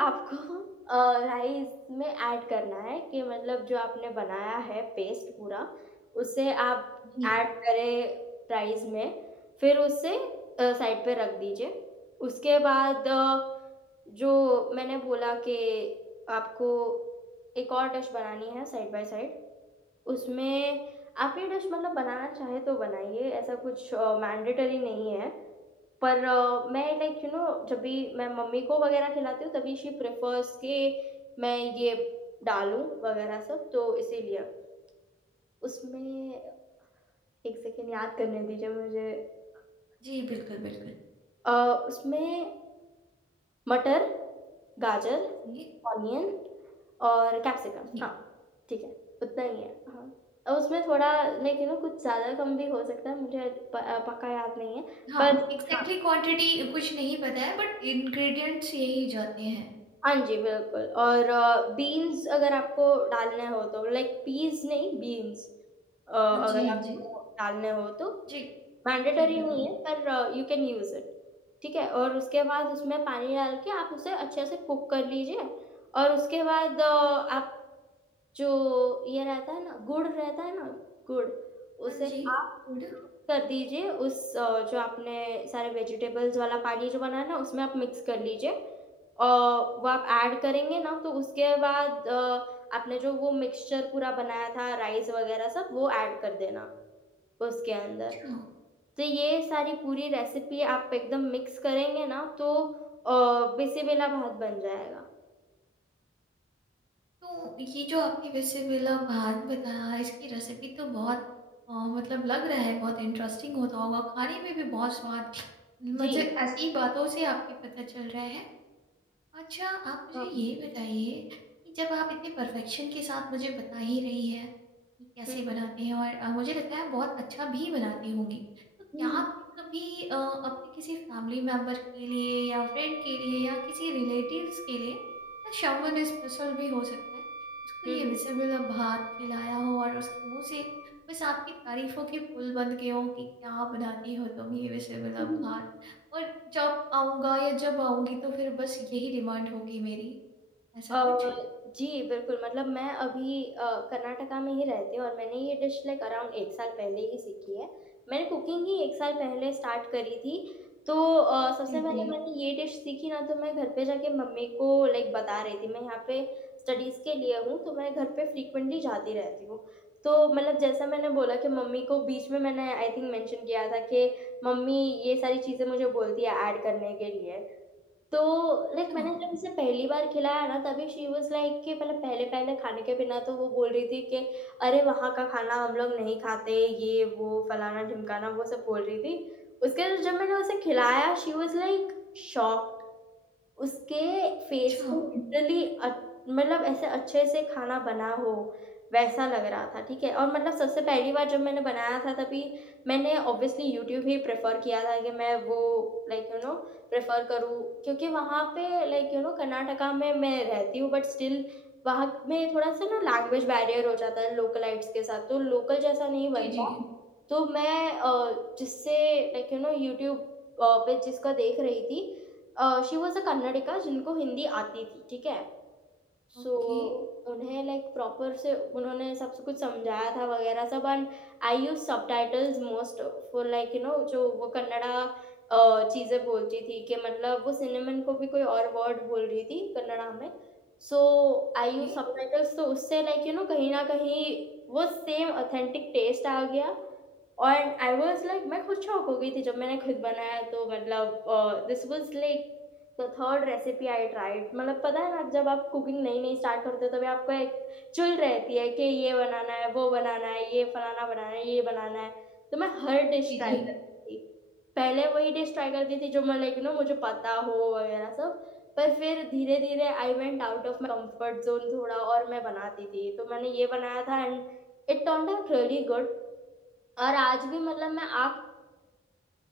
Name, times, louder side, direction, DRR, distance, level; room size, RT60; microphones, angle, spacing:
voice 1, 0.0-5.7 6.1-6.8 7.2-8.2 8.5-9.1 9.6-10.3 10.6-11.7 12.2-13.5 14.1-15.9 16.3-17.0 17.6-19.3 20.1-20.8 21.2-25.3 26.0-31.0 31.4-32.1 32.4-34.5 35.6-36.5 37.4-39.2 41.4-42.5 43.7-44.1 44.8-45.3 45.8-46.3 47.0-48.1 48.7-48.9 49.2-50.1 50.5-55.4 55.7-55.8 60.0-65.5 66.1-66.8 67.1-68.1 68.8-71.0 71.6-75.5 75.9-77.5 78.4-80.7 81.1-81.3 81.8-82.5 83.3-88.6 89.2-92.4 92.7-96.7 97.4-98.2 99.0-102.7 103.0-105.0 115.9-116.2 120.1-120.3 125.3-125.6 128.9-129.2 137.8-138.2 145.2-145.5 150.9-151.5 151.7-157.2 157.5-157.7 158.1-160.4 160.9-166.3 166.7-169.6 170.0-177.4 178.1-189.2 189.6-191.8 192.2-192.7 193.6-196.0 196.3-198.5 198.9-206.6 206.9-211.5 211.8-216.7 217.3-220.2 220.6-222.0 222.6-225.4 226.4-235.1 235.5-240.3 240.8-244.4 244.7-246.7 247.4-252.4 253.0-257.5 257.9-262.1 262.5-263.6 264.1-264.2 264.8-268.3 268.8-274.4 274.9-276.1 277.0-278.4, equal, 5° right, 4 dB, 0.5 m, -29 dB
voice 2, 40.0-40.9 45.5-45.6 47.9-48.0 55.1-59.7 66.3-67.0 68.3-68.5 69.2-69.4 81.9-82.3 82.7-82.9 98.2-98.4 107.2-111.2 111.7-115.5 115.8-117.4 117.8-118.4 119.3-121.4 121.6-124.5 125.2-128.4 129.0-129.2 129.6-135.0 135.4-137.2 137.8-140.7 141.1-141.4 141.6-150.2 150.7-151.0 161.7-162.1 178.9-179.1 194.8-195.0 216.3-216.8 226.4-226.9 241.8-241.9 263.3-263.7, right 1 dB, 25° right, 2 dB, 0.9 m, -32 dB
Wind instrument woodwind instrument, 132.1-140.9, right 2 dB, 60° right, 1.0 m, -41 dB
8.3 x 5.2 x 3.4 m, 1.2 s
head